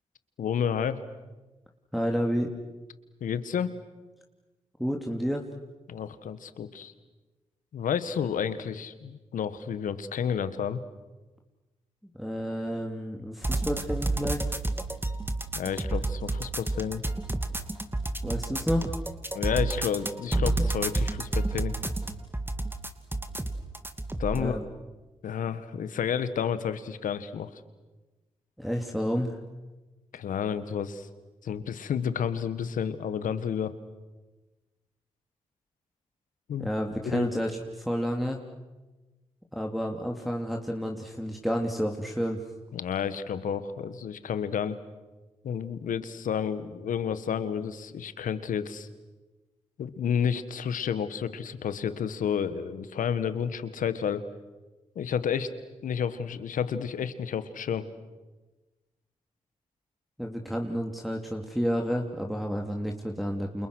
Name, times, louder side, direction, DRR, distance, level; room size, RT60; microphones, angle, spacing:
voice 1, 0.4-1.0 3.2-3.7 5.9-6.9 7.7-10.8 15.5-17.0 19.3-21.8 24.2-24.6 25.2-27.5 30.1-31.1 31.4-33.7 36.5-36.7 37.0-37.3 42.7-44.8 45.4-48.9 49.8-54.2 54.9-55.5 55.8-57.8, left 7 dB, 75° left, 13 dB, 1.6 m, -30 dB
voice 2, 1.9-2.5 4.8-5.4 12.1-14.5 18.2-18.9 24.4-24.6 28.6-29.4 36.6-38.4 39.5-42.4 60.2-63.7, equal, ahead, 1 dB, 3.2 m, -30 dB
sound 1, 13.4-24.4, right 2 dB, 15° right, 2.5 m, -29 dB
30.0 x 28.0 x 6.5 m, 1.2 s
supercardioid pair, 45°, 14 cm